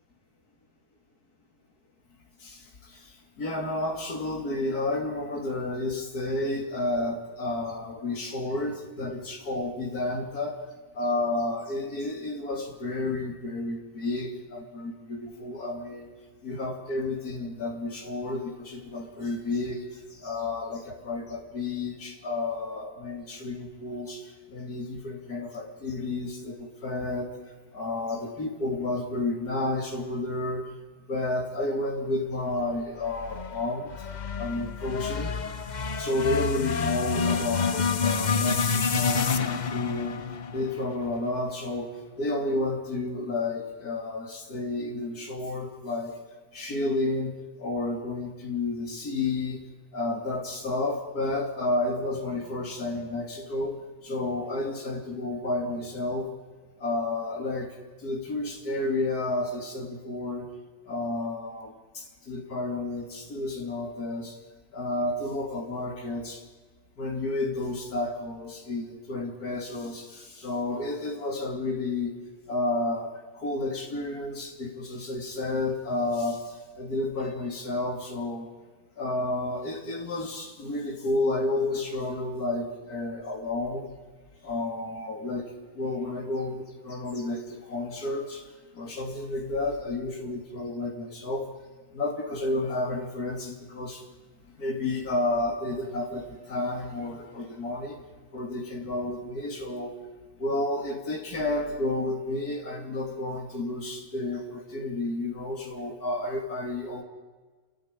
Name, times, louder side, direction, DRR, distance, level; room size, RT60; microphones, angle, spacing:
voice 1, 3.4-10.6 11.0-16.1 16.4-19.8 20.2-24.2 24.5-27.3 27.7-30.6 31.1-33.9 34.4-35.3 36.0-40.2 40.5-46.1 46.5-47.3 47.6-49.6 49.9-53.8 54.0-56.3 56.8-57.8 58.0-60.5 60.9-64.4 64.7-66.4 67.0-72.1 72.5-76.4 76.8-78.5 79.0-83.9 84.4-85.4 85.8-88.4 88.7-91.5 91.9-94.0 94.6-98.0 98.3-99.9 100.4-107.0, left 2 dB, 80° left, 2 dB, 3.1 m, -31 dB
gated riser, 33.1-41.4, left 5 dB, 35° left, 0.8 m, -28 dB
29.5 x 13.5 x 9.8 m, 1.4 s
omnidirectional pair, 1.6 m